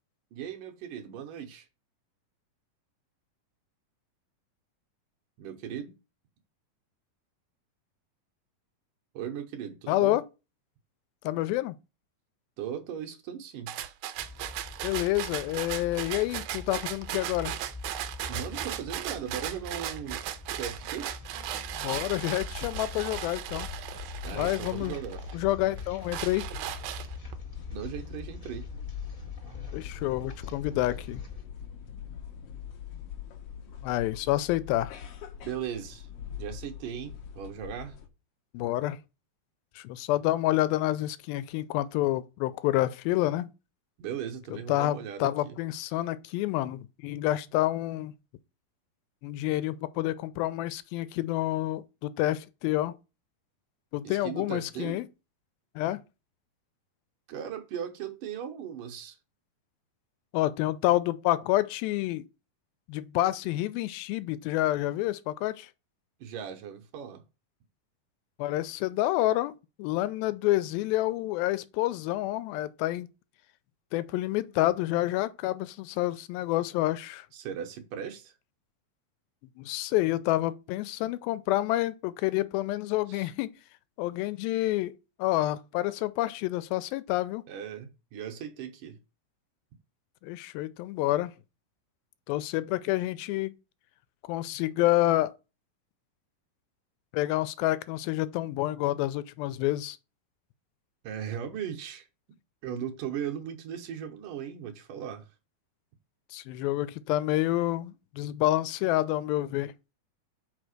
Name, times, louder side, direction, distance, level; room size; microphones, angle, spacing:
voice 1, 0.3-1.7 5.4-6.0 9.1-10.2 12.6-13.7 18.3-20.2 20.6-21.1 24.2-25.2 27.6-28.7 35.4-36.1 36.4-38.0 44.0-45.6 54.0-55.0 57.3-59.2 66.2-67.2 77.3-78.3 83.1-83.3 87.5-89.0 101.0-102.1 102.6-105.3, right 8 dB, 70° right, 2.3 m, -38 dB
voice 2, 9.9-10.2 11.2-11.8 14.8-17.5 21.7-23.7 24.3-25.0 25.3-26.5 29.7-31.3 33.8-35.0 38.5-39.0 39.8-43.5 44.5-48.1 49.2-53.0 53.9-55.1 55.8-56.0 60.3-62.3 62.9-65.7 68.4-69.5 69.8-73.1 73.9-77.3 79.6-83.5 84.0-84.9 85.2-87.4 90.2-91.3 92.3-93.5 94.3-95.3 97.1-100.0 106.3-109.7, left 15 dB, 90° left, 2.4 m, -28 dB
sound 1, 13.7-25.3 25.8-27.3, right 12 dB, 90° right, 2.5 m, -37 dB
sound 2, 14.1-31.4, left 2 dB, 60° left, 0.4 m, -45 dB
sound 3, 22.3-38.1, left 8 dB, 75° left, 1.4 m, -42 dB
5.7 x 4.5 x 6.4 m
omnidirectional pair, 4.1 m